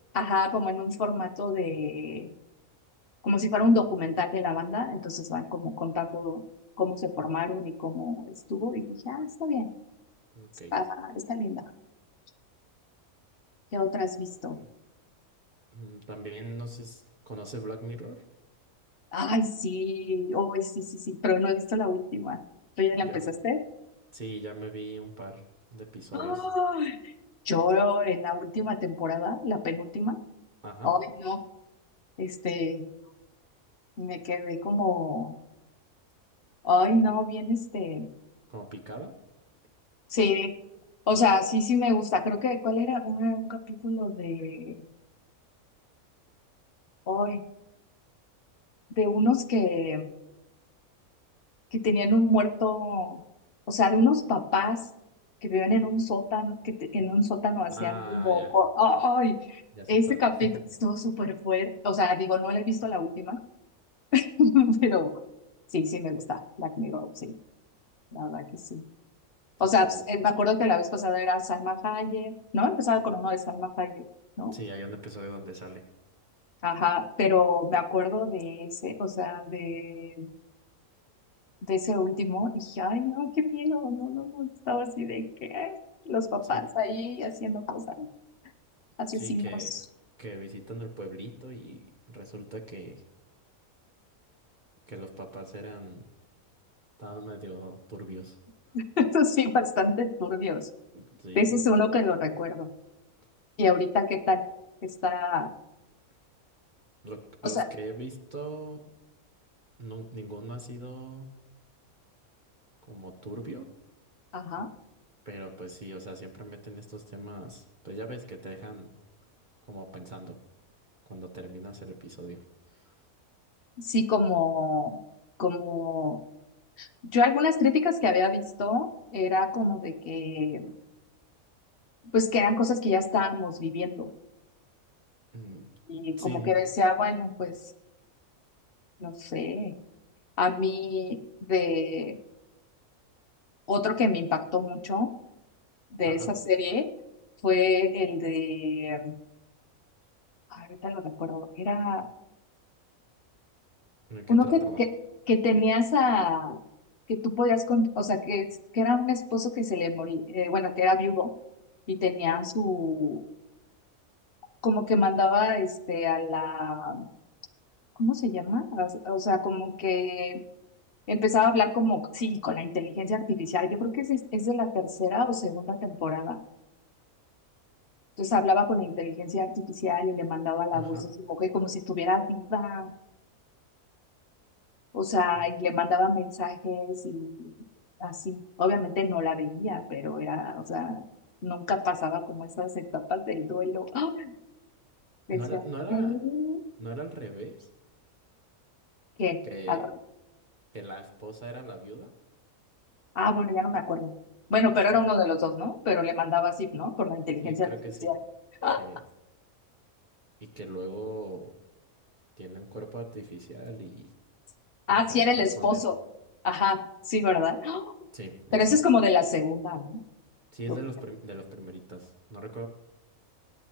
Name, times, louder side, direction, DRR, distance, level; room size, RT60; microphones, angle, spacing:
voice 1, 0.1-2.3 3.2-6.4 6.8-9.7 10.7-11.6 13.7-14.6 19.1-22.4 22.8-23.1 23.4-23.6 26.1-27.1 27.5-30.2 30.8-31.4 32.2-32.9 34.0-35.3 36.6-38.1 40.1-40.5 41.1-44.8 47.1-47.4 49.0-50.1 51.7-53.2 53.7-54.8 55.4-59.6 59.9-63.4 64.1-65.1 65.7-67.4 68.1-68.5 68.7-68.8 69.6-74.1 74.4-74.5 76.6-80.3 81.7-85.8 86.1-88.1 89.0-89.8 98.7-100.7 101.4-102.7 103.6-104.5 104.8-105.5 107.4-107.7 114.3-114.7 123.8-125.0 125.4-126.2 126.8-130.7 132.1-134.1 135.9-137.6 139.0-139.7 140.4-141.2 141.5-142.2 143.7-145.1 145.9-146.9 147.4-149.1 150.5-152.1 154.3-154.9 155.3-156.6 157.1-158.5 158.7-161.3 161.9-163.3 164.6-167.1 168.0-170.4 171.1-176.4 178.2-182.9 184.9-187.5 188.0-191.1 191.4-194.3 195.3-195.6 195.9-196.6 199.2-199.4 199.7-199.9 203.2-204.1 204.5-207.7 208.0-208.2 208.6-208.8 214.9-215.9 216.4-217.9 218.5-220.0 220.7-220.8, left 4 dB, 45° left, 8 dB, 0.9 m, -27 dB
voice 2, 10.3-10.7 14.4-14.7 15.7-18.2 23.0-23.3 24.1-25.4 25.7-26.5 30.6-30.9 38.5-39.1 57.7-58.5 59.8-60.5 69.6-70.0 74.5-75.8 86.5-86.6 89.1-89.7 90.2-93.0 94.9-96.1 97.0-98.4 100.9-101.4 107.0-108.9 109.8-111.4 112.9-113.7 114.6-114.7 115.2-118.9 119.7-120.4 121.1-122.4 122.7-122.9 135.3-135.7 136.2-136.7 146.0-146.3 154.1-154.8 180.7-181.1 185.4-185.5 195.3-196.1 196.8-197.7 199.4-199.8 200.7-202.1 204.9-205.0 207.4-208.1 208.8-209.0 210.4-211.5 212.4-214.1 214.9-215.8 218.1-218.7 220.5-222.7, right 2 dB, 35° right, 2 dB, 1.1 m, -40 dB
26.0 x 10.5 x 3.0 m, 0.97 s
omnidirectional pair, 1.5 m